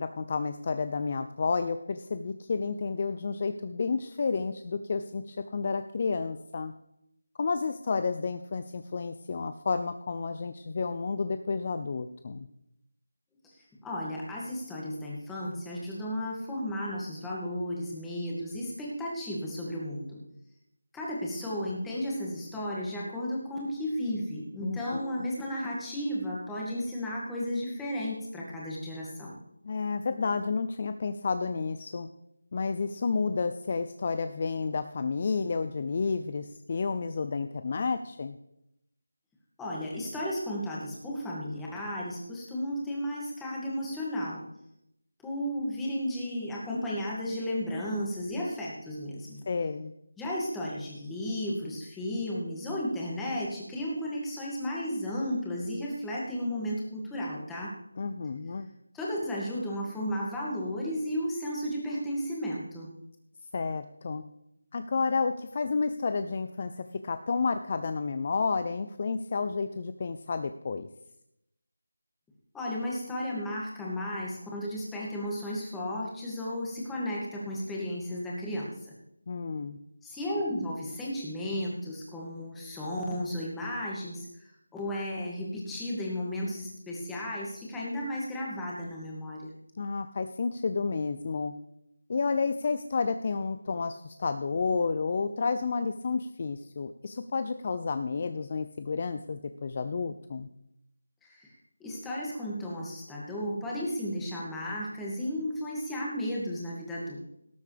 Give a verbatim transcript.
para contar uma história da minha avó e eu percebi que ele entendeu de um jeito bem diferente do que eu sentia quando era criança. Como as histórias da infância influenciam a forma como a gente vê o mundo depois de adulto? Olha, as histórias da infância ajudam a formar nossos valores, medos e expectativas sobre o mundo. Cada pessoa entende essas histórias de acordo com o que vive, então a mesma narrativa pode ensinar coisas diferentes para cada geração. É verdade, eu não tinha pensado nisso. Mas isso muda se a história vem da família, ou de livros, filmes ou da internet? Olha, histórias contadas por familiares costumam ter mais carga emocional, por virem de acompanhadas de lembranças e afetos mesmo. Sei. Já histórias de livros, filmes ou internet criam conexões mais amplas e refletem o momento cultural, tá? Uhum. Todas ajudam a formar valores e o senso de pertencimento. Certo. Agora, o que faz uma história de infância ficar tão marcada na memória é influenciar o jeito de pensar depois. Olha, uma história marca mais quando desperta emoções fortes ou se conecta com experiências da criança. Hum, Se ela envolve sentimentos, como sons ou imagens, ou é repetida em momentos especiais, fica ainda mais gravada na memória. ah, faz sentido mesmo. E olha, e se a história tem um tom assustador ou traz uma lição difícil, isso pode causar medos ou inseguranças depois de adulto? Histórias com tom assustador podem sim deixar marcas e influenciar medos na vida adulta.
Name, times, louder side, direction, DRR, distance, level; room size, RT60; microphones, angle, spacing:
voice 1, 0.0-6.7 7.4-12.5 24.6-25.3 29.6-32.1 32.5-38.4 49.5-49.9 58.0-58.7 63.5-64.2 64.7-70.9 79.3-79.8 89.8-91.5 92.1-100.5, left 4 dB, 35° left, 10 dB, 0.5 m, -31 dB
voice 2, 13.8-20.2 20.9-29.3 39.6-44.4 45.2-49.4 50.2-57.7 58.9-62.9 72.5-78.9 80.0-89.5 101.2-101.5 101.8-107.3, equal, 5° left, -5 dB, 2.2 m, -34 dB
18.5 x 8.2 x 3.4 m, 0.80 s
figure-of-eight pair, 170°, 0 cm